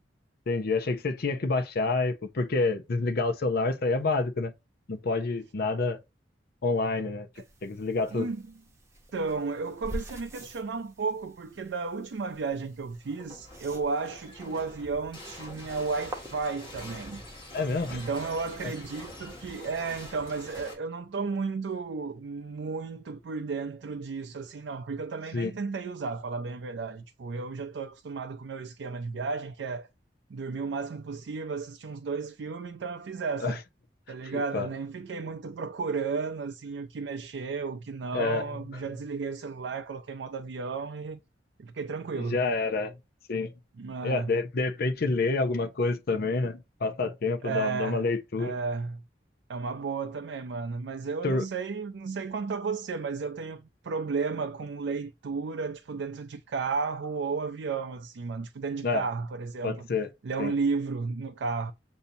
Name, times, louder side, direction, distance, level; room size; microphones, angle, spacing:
voice 1, 0.5-4.5 4.9-6.0 6.6-7.3 7.6-8.3 17.5-18.0 25.3-25.5 33.4-33.6 34.3-34.7 38.1-38.5 42.2-42.9 43.3-43.5 44.0-48.5 51.2-51.4 58.8-59.1 59.6-60.1 60.4-60.5, left 3 dB, 60° left, 0.6 m, -28 dB
sound 1, 7.3-16.4, right 1 dB, 15° right, 1.0 m, -46 dB
voice 2, 8.1-8.4 9.1-17.2 17.9-29.9 30.3-33.6 34.1-41.2 41.6-42.4 43.8-44.3 47.4-48.1 48.4-49.0 49.5-59.9 60.2-61.7, right 4 dB, 80° right, 0.4 m, -33 dB
sound 2, 13.0-20.8, left 1 dB, 30° left, 2.0 m, -45 dB
6.8 x 2.7 x 2.7 m
head